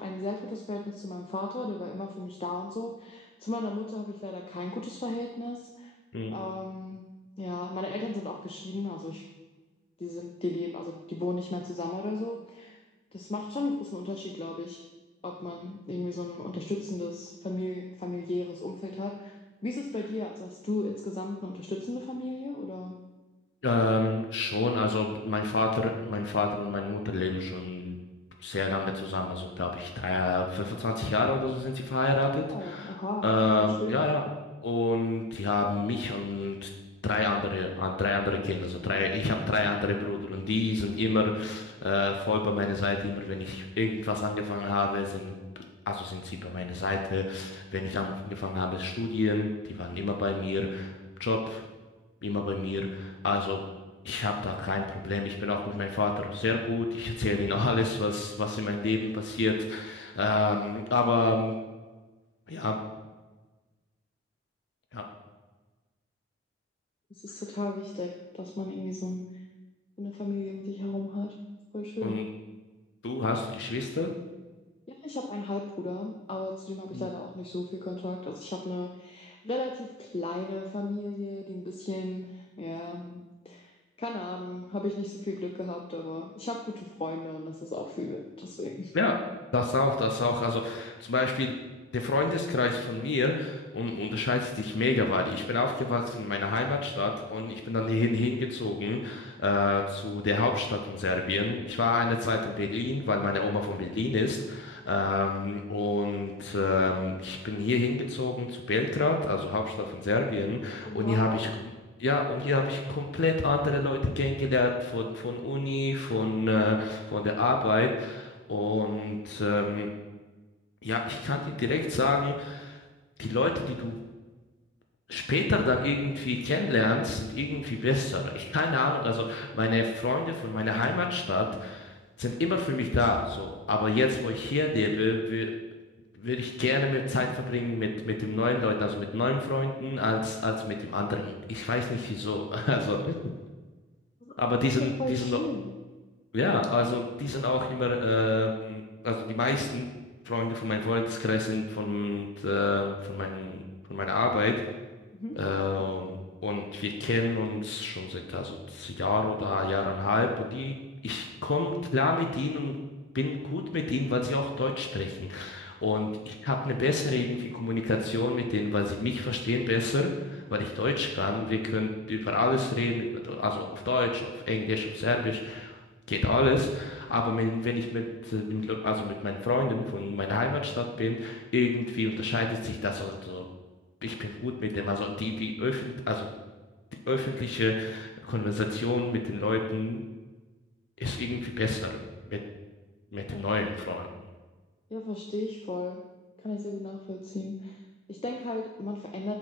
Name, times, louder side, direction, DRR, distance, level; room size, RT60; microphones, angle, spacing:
voice 1, 0.0-6.0 6.3-7.1 7.4-9.2 10.0-12.8 13.1-14.8 15.2-19.4 19.6-23.0 32.3-33.3 33.7-34.0 67.1-69.4 70.0-71.4 71.7-72.2 74.9-88.9 110.8-111.6 144.2-144.3 144.8-145.7 155.1-155.4 193.3-193.4 194.9-196.0 196.4-199.3, left 2 dB, 30° left, 3 dB, 0.4 m, -35 dB
voice 2, 23.6-28.0 28.4-33.0 33.2-34.2 34.6-36.7 37.0-45.3 45.9-50.9 51.2-51.6 52.2-53.6 54.0-61.6 62.5-62.8 64.9-65.0 72.0-72.3 73.0-74.1 76.9-77.1 88.9-89.1 89.5-91.5 91.9-111.5 112.0-119.9 120.8-122.8 123.2-124.0 125.1-135.5 136.2-143.2 144.4-145.4 146.3-149.9 150.3-153.6 153.9-154.6 155.4-156.2 156.4-160.7 161.0-162.8 163.1-175.8 176.1-183.4 184.0-186.3 187.1-190.0 191.0-192.0 192.3-192.4 193.1-194.1, left 3 dB, 80° left, 4 dB, 0.6 m, -28 dB
7.5 x 4.4 x 6.0 m, 1.2 s
head